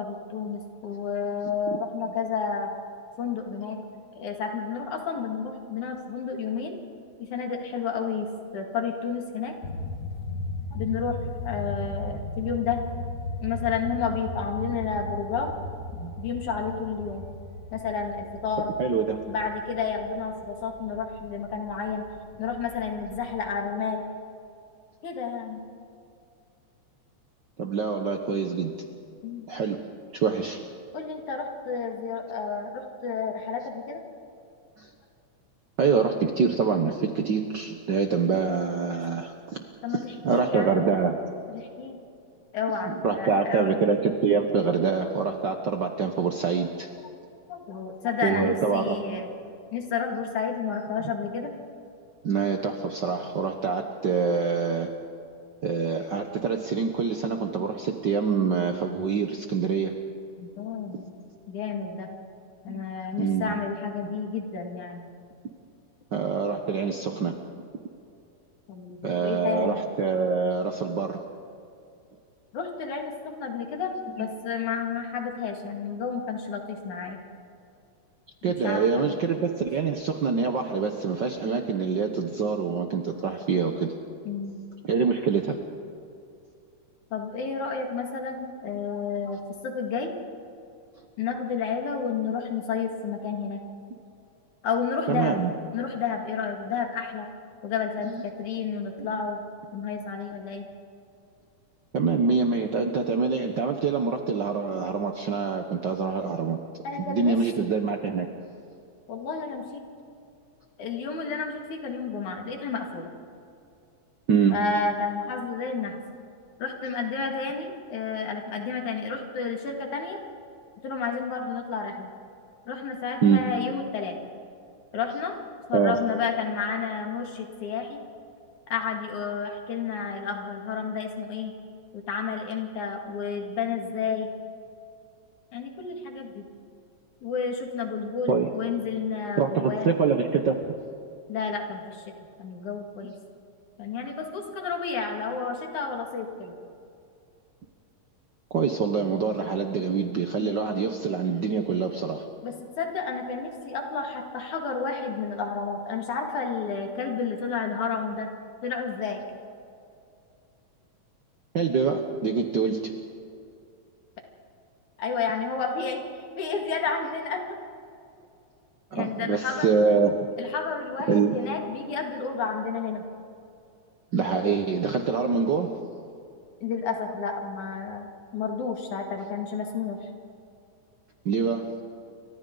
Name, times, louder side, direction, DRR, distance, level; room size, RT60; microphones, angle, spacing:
voice 1, 0.0-2.7 3.2-3.8 4.2-6.8 7.2-8.3 8.5-9.6 10.7-11.2 11.4-12.9 13.4-15.5 16.2-17.3 17.7-18.7 19.3-22.1 22.4-24.1 25.0-25.6 29.2-29.5 30.9-34.0 38.9-39.1 39.8-40.7 41.5-42.0 42.5-43.7 47.5-49.3 49.7-51.5 60.4-61.1 61.5-62.1 62.6-65.1 68.7-69.8 72.5-77.2 78.5-79.2 84.3-84.6 87.1-89.4 89.6-90.1 91.2-93.6 94.6-95.4 95.7-97.3 97.6-99.4 99.7-100.7 106.8-107.7 109.1-109.8 110.8-113.1 114.5-116.0 116.6-120.2 120.8-122.1 122.7-124.2 124.9-125.4 125.7-128.0 128.7-131.5 131.9-134.3 135.5-136.4 137.2-139.9 141.3-142.1 142.4-143.1 143.8-146.5 150.4-150.6 152.4-158.3 158.6-159.2 165.0-166.0 166.4-167.4 169.0-169.7 170.4-173.0 176.6-180.1, left 6 dB, 90° left, 2 dB, 3.6 m, -31 dB
sound 1, 9.6-23.5, left 2 dB, 45° left, 1.9 m, -37 dB
voice 2, 18.8-19.2 27.6-28.7 29.5-29.8 30.1-30.6 34.8-34.9 35.8-39.6 40.2-41.2 42.8-46.9 48.2-49.2 52.2-54.9 55.6-59.9 62.7-62.8 63.2-63.6 66.1-67.3 69.0-71.2 74.1-74.2 78.4-83.9 84.8-85.6 95.1-95.5 99.0-99.1 101.9-106.6 107.1-108.3 114.3-114.6 123.2-123.4 125.7-126.0 138.3-138.5 139.4-140.6 148.5-152.2 161.5-162.9 168.9-170.1 171.1-171.4 174.1-175.7 181.2-181.6, right 5 dB, 65° right, 4 dB, 1.1 m, -25 dB
29.0 x 25.0 x 3.9 m, 2.6 s
omnidirectional pair, 3.3 m